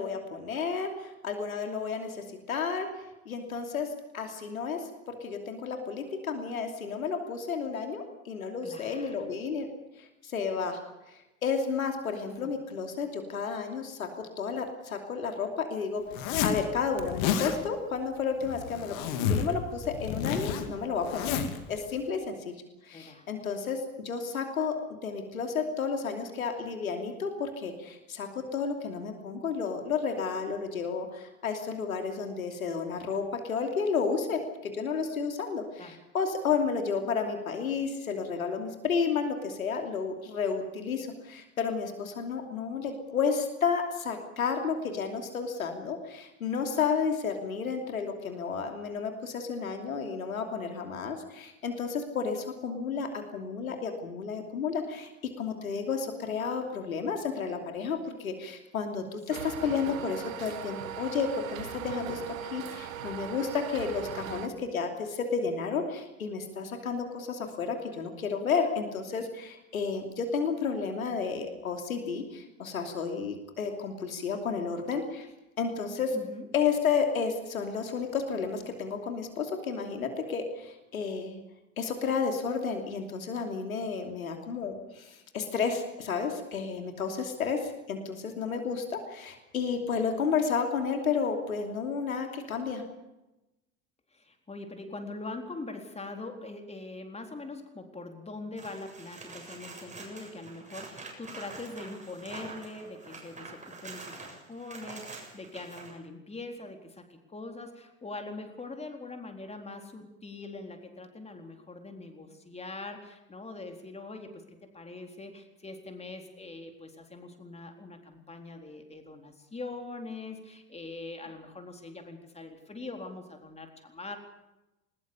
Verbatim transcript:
voy a poner, alguna vez lo voy a necesitar. Y entonces así no es, porque yo tengo la política mía, es si no me lo puse en un año y no lo usé, ni lo vi, ni, se va. Es más, por ejemplo, mi closet, yo cada año saco toda la, saco la ropa y digo, a ver, cada uno, ¿me esto? ¿Cuándo fue la última vez que me lo puse? Si no me lo puse en un año, no me lo voy a poner. Es simple y sencillo. Entonces, yo saco de mi closet todos los años, queda livianito, porque saco todo lo que no me pongo y lo, lo regalo, lo llevo a estos lugares donde se dona ropa, que alguien lo use, que yo no lo estoy usando. O, o me lo llevo para mi país, se lo regalo a mis primas, lo que sea, lo reutilizo. Pero a mi esposo no, no le cuesta sacar lo que ya no está usando, no sabe discernir entre lo que me, me, no me puse hace un año y no me va a poner jamás. Entonces, por eso acumula, acumula y acumula y acumula. Y como te digo, eso crea problemas entre la pareja, porque cuando tú te estás peleando por eso todo el tiempo, oye, ¿por qué me estás dejando esto aquí? No me gusta que los cajones que ya te, se te llenaron y me estás sacando cosas afuera que yo no quiero ver. Entonces, eh, yo tengo un problema de O C D, o sea, soy eh, compulsiva con el orden. Entonces, uh-huh. este es, son los únicos problemas que tengo con mi esposo, que imagínate que eh, eso crea desorden y entonces a mí me, me da como estrés, ¿sabes? Eh, me causa estrés, entonces no me gusta. Y pues lo he conversado con él, pero pues no, nada que cambia. Oye, pero y cuando lo han conversado, eh, eh, más o menos como por dónde va la plática, o sea, en el sentido de que a lo mejor tú trates de imponerle, de que se desocupen sus cajones, de que haga una limpieza, de que saque cosas, o a lo mejor de alguna manera más sutil en la que traten a lo mejor de negociar, ¿no? De decir, oye, pues, ¿qué te parece si este mes, eh, pues, hacemos una, una campaña de, de donaciones? Eh, a lo mejor, no sé, ya va a empezar el frío, vamos a donar chamarras.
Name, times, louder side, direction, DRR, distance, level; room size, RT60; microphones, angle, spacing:
voice 1, 0.0-2.9 3.2-3.9 4.1-4.9 5.2-9.7 10.0-10.8 11.1-16.0 16.4-24.7 25.0-75.3 75.6-76.1 76.5-81.4 81.8-92.8, left 5 dB, 75° left, 5 dB, 2.9 m, -32 dB
voice 2, 8.6-9.2 12.4-12.5 22.9-23.3 35.8-36.0 76.1-76.5 94.1-124.2, left 2 dB, 15° left, 5 dB, 4.1 m, -43 dB
Zipper (clothing), 16.1-16.6 17.0-17.6 18.4-19.5 19.8-21.6, left 7 dB, 55° left, 2.7 m, -30 dB
sound 1, 59.3-64.5, right 9 dB, 70° right, 1.8 m, -39 dB
sound 2, 98.6-105.9 108.6-108.7, right 3 dB, 15° right, 7.5 m, -46 dB
21.5 x 20.5 x 7.1 m, 0.96 s
figure-of-eight pair, 70°, 42 cm